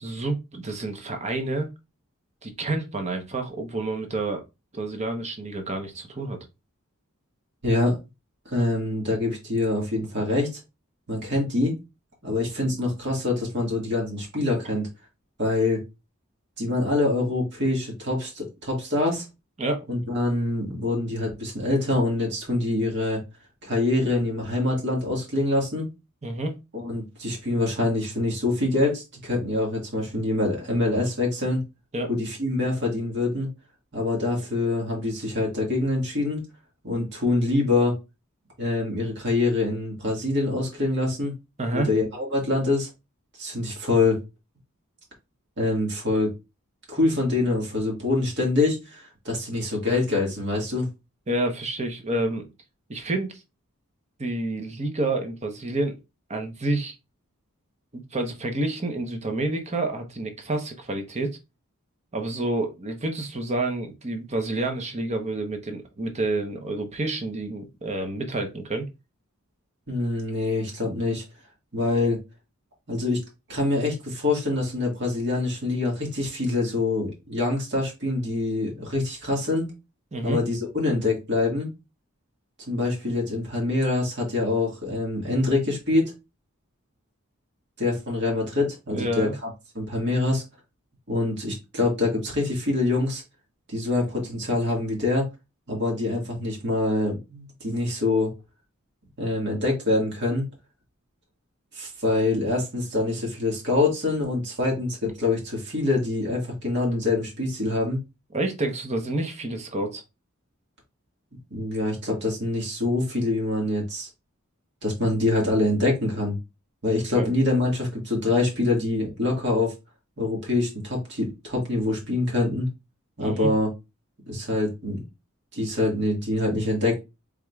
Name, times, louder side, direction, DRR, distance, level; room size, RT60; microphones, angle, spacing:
voice 1, 0.0-1.7 2.4-4.4 4.7-6.4 19.6-19.9 26.2-26.5 31.9-32.1 41.6-41.9 51.3-52.5 52.9-53.4 54.2-56.0 56.3-56.9 57.9-61.4 62.1-68.8 80.1-80.4 88.9-89.3 108.3-110.0 117.1-117.3 123.2-123.5, right 2 dB, 30° right, 5 dB, 0.9 m, -29 dB
voice 2, 7.6-8.0 8.5-10.5 11.1-11.8 12.2-14.9 15.4-15.8 16.6-19.3 19.9-23.2 23.6-25.9 26.7-31.6 32.1-33.5 33.9-36.4 36.8-37.9 38.6-41.3 41.7-42.9 43.4-44.2 45.6-46.3 46.9-50.9 69.9-71.2 71.7-72.2 72.9-73.2 73.5-79.7 80.2-81.7 82.7-86.1 87.8-89.3 89.8-90.4 91.1-93.2 93.7-95.3 95.7-98.3 99.2-100.4 101.8-108.0 111.5-114.1 114.8-116.4 116.8-119.7 120.2-122.7 123.2-123.7 124.3-125.0 125.5-127.0, left 2 dB, 55° right, -1 dB, 1.8 m, -25 dB
4.8 x 3.6 x 2.3 m, 0.25 s
head